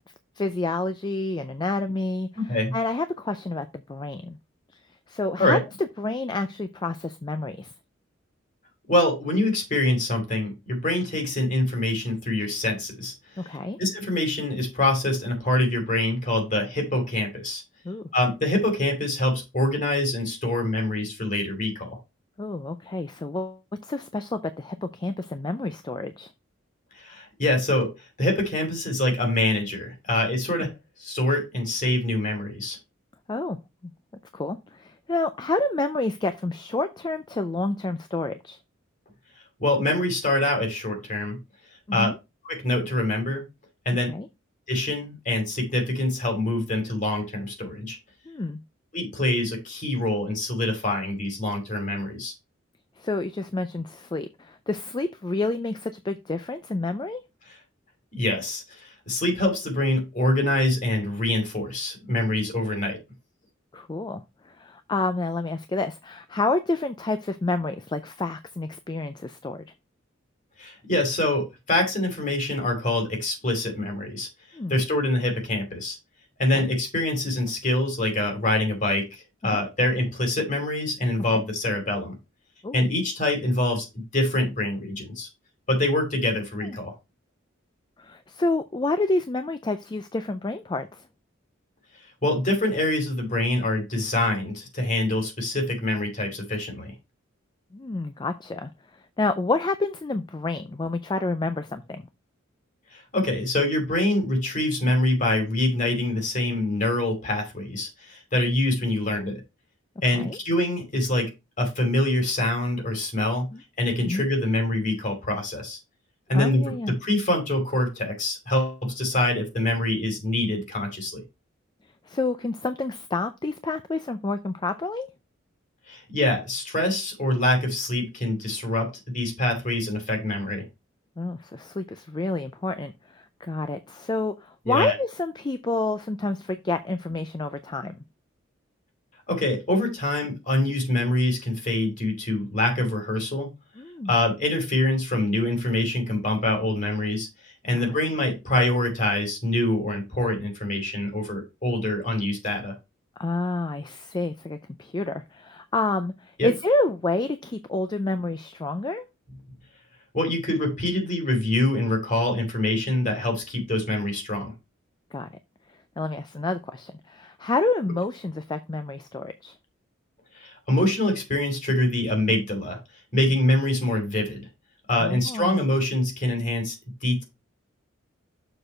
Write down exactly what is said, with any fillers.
physiology and anatomy, Okay. and I have a question about the brain. So, All how right. does the brain actually process memories? Well, when you experience something, your brain takes in information through your senses. Okay. This information is processed in a part of your brain called the hippocampus. Ooh. Um, the hippocampus helps organize and store memories for later recall. Oh, okay. So, wha- what's so special about the hippocampus and memory storage? Yeah, so the hippocampus is like a manager. Uh, it sort of sort and save new memories. Oh, that's cool. Now, how do memories get from short term to long term storage? Well, memories start out as short term, uh, Hmm. quick note to remember, and then Okay. addition and significance help move them to long term storage. Hmm. Sleep plays a key role in solidifying these long term memories. So, you just mentioned sleep. Does sleep really make such a big difference in memory? Yes, sleep helps the brain organize and reinforce memories overnight. Cool. Um, now, let me ask you this. How are different types of memories, like facts and experiences, stored? Yeah, so facts and information are called explicit memories. Hmm. They're stored in the hippocampus. And then Okay. experiences and skills like uh, riding a bike, Hmm. uh, they're implicit memories and Okay. involve the cerebellum. Oh. And each type involves different brain regions, but they work together for Hmm. recall. So, why do these memory types use different brain parts? Well, different areas of the brain are designed to handle specific memory types efficiently. Hmm, gotcha. Now, what happens in the brain when we try to remember something? Okay, so your brain retrieves memory by reigniting the same neural pathways that are used when you learned it. And Okay. cueing is like a familiar sound or smell, and it can Hmm. trigger the memory recall process. And Oh, then yeah, the, the yeah. prefrontal cortex helps decide if the memory is needed consciously. So, can something stop these pathways from working properly? Yeah, stress or lack of sleep can disrupt these pathways and affect memory. Oh, so sleep is really important. Got it. So, why Yeah. do some people sometimes forget information over time? Okay, over time, unused memories can fade due to lack of rehearsal. Hmm. Uh, interference from new information can bump out old memories, and the Ah, brain might prioritize new or important information over older, unused data. ah, I see. It's like a computer. Um, is Yep. there a way to keep older memories stronger? Well, you could repeatedly review and recall information that helps keep those memories strong. Got it. Now let me ask another question. How do emotions affect memory storage? Emotional experience trigger the amygdala, making memories more vivid. Uh, and strong Oh, emotions can enhance deep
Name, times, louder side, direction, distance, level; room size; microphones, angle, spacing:
voice 1, 0.4-4.4 5.1-5.6 6.0-7.7 13.4-13.8 17.8-18.0 22.4-26.3 30.6-30.7 33.3-33.6 33.8-33.9 34.3-38.6 41.9-42.1 44.1-44.3 48.3-48.6 53.0-57.2 63.7-69.6 74.5-74.8 76.5-76.7 79.4-79.6 81.3-81.4 82.6-82.8 88.0-91.0 97.7-98.7 99.2-102.1 110.1-110.4 113.5-113.6 114.0-114.2 116.3-116.9 122.1-125.1 131.2-138.0 143.8-144.1 147.7-148.0 153.2-159.1 165.1-165.4 166.0-169.5 175.0-175.6, left 2 dB, 20° left, 0.4 m, -29 dB
voice 2, 2.4-2.7 5.4-5.6 8.9-13.5 13.8-17.6 18.1-21.9 26.9-27.9 28.2-30.7 31.0-32.8 39.6-41.4 41.9-42.1 42.4-43.4 43.8-44.1 44.7-48.0 48.9-52.3 58.2-63.0 70.6-74.3 74.7-76.0 76.4-82.1 82.7-85.3 85.7-86.9 92.2-96.9 102.9-109.4 110.0-111.3 111.6-113.5 113.8-115.8 116.3-121.2 125.9-130.6 134.7-134.9 139.3-143.5 144.1-152.7 156.4-156.5 160.1-164.5 170.3-172.8 173.1-174.5 174.9-176.8 177.0-177.2, left 1 dB, 40° left, 2.6 m, -25 dB
6.8 x 4.4 x 4.4 m
head